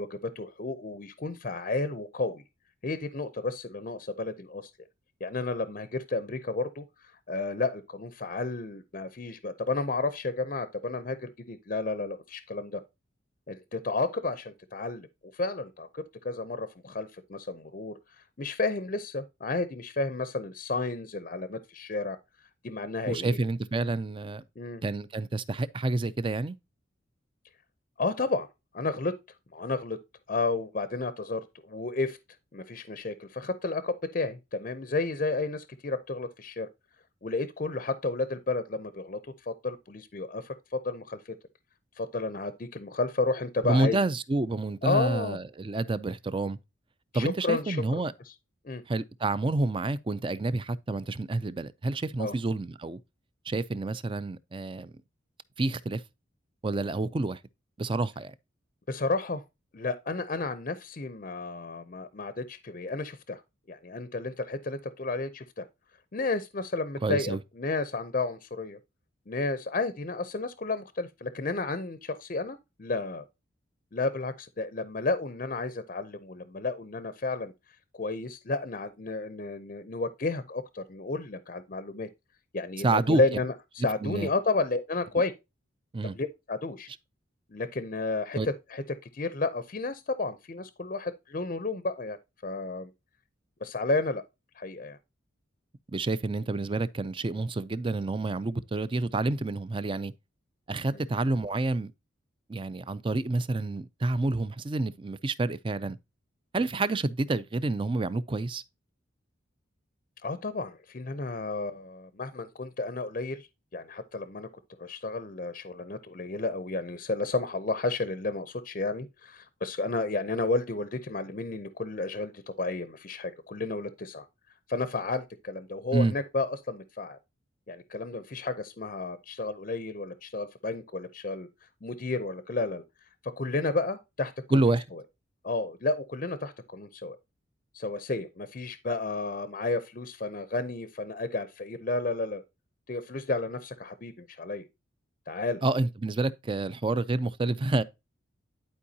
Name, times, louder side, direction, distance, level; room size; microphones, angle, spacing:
voice 1, 0.0-2.4 2.8-4.7 5.2-12.8 13.5-15.1 15.3-22.2 22.6-23.4 24.6-24.8 28.0-28.5 28.7-29.2 29.5-30.0 30.3-32.2 32.5-36.7 37.2-41.3 42.0-44.0 44.8-45.4 47.1-47.8 48.6-48.8 52.2-52.4 58.9-59.4 59.7-63.4 63.7-65.7 66.1-68.8 69.3-73.2 73.9-77.5 77.9-82.1 82.5-85.3 86.1-86.9 87.5-92.9 93.6-94.2 94.6-95.0 100.9-101.0 110.2-113.5 113.7-114.5 114.8-124.3 124.7-127.2 127.7-131.5 131.8-132.8 133.2-134.3 134.6-135.0 135.4-137.2 137.7-142.4 142.9-144.7 145.3-145.6, left 3 dB, 40° left, 0.5 m, -32 dB
voice 2, 23.1-24.4 24.8-26.6 43.6-46.6 47.1-48.1 48.9-53.0 53.5-54.9 55.6-56.0 56.6-57.4 57.8-58.3 67.0-67.4 82.8-83.2 84.0-84.3 85.9-86.2 88.4-88.5 95.9-100.1 100.7-101.9 102.5-106.0 106.5-108.6 125.9-126.1 134.5-134.8 145.6-147.8, right 2 dB, 25° right, 0.4 m, -28 dB
11.5 x 4.6 x 2.7 m
head